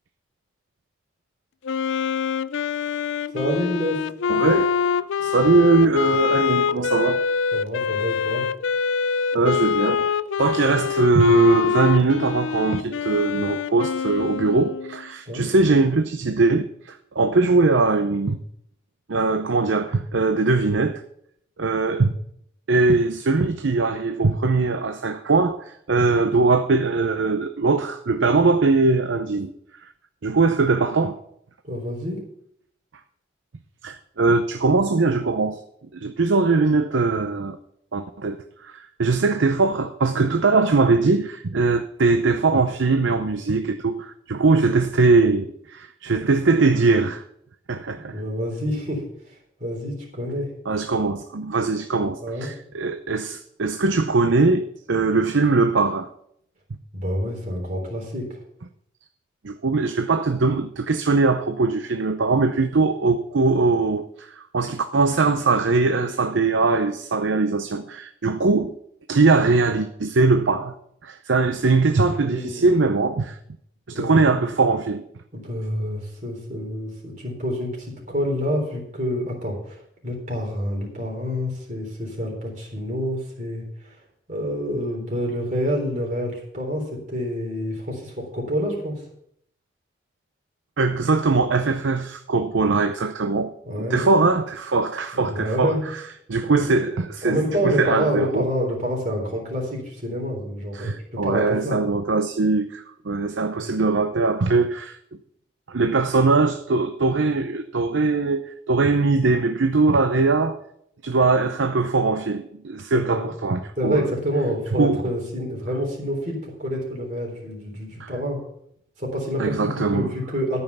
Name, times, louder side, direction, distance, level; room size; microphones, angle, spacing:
Wind instrument woodwind instrument, 1.6-15.1, left 6 dB, 90° left, 0.4 m, -25 dB
voice 1, 3.3-4.0 7.5-8.5 15.3-15.4 31.6-32.2 48.0-49.0 49.6-50.5 52.2-52.5 56.9-58.4 72.3-72.7 73.9-74.3 75.3-83.6 84.3-89.0 93.7-94.0 95.1-95.8 97.2-101.8 103.6-103.7 112.9-113.3 113.8-118.4 119.0-120.6, equal, 40° right, 3.8 m, -27 dB
voice 2, 4.3-4.7 5.2-7.2 9.3-10.1 10.4-18.4 19.1-21.0 21.6-22.1 22.7-29.5 29.8-29.9 30.2-31.2 33.8-35.6 35.9-37.6 37.9-47.2 47.7-48.2 50.7-56.1 59.4-68.7 69.1-70.7 71.0-73.4 73.9-75.0 90.8-93.5 93.9-96.0 96.3-98.5 100.7-105.0 105.7-110.6 111.0-114.1 114.7-115.0 118.0-118.1 119.4-120.1, right 3 dB, 85° right, 0.6 m, -21 dB
13.5 x 5.6 x 7.0 m
head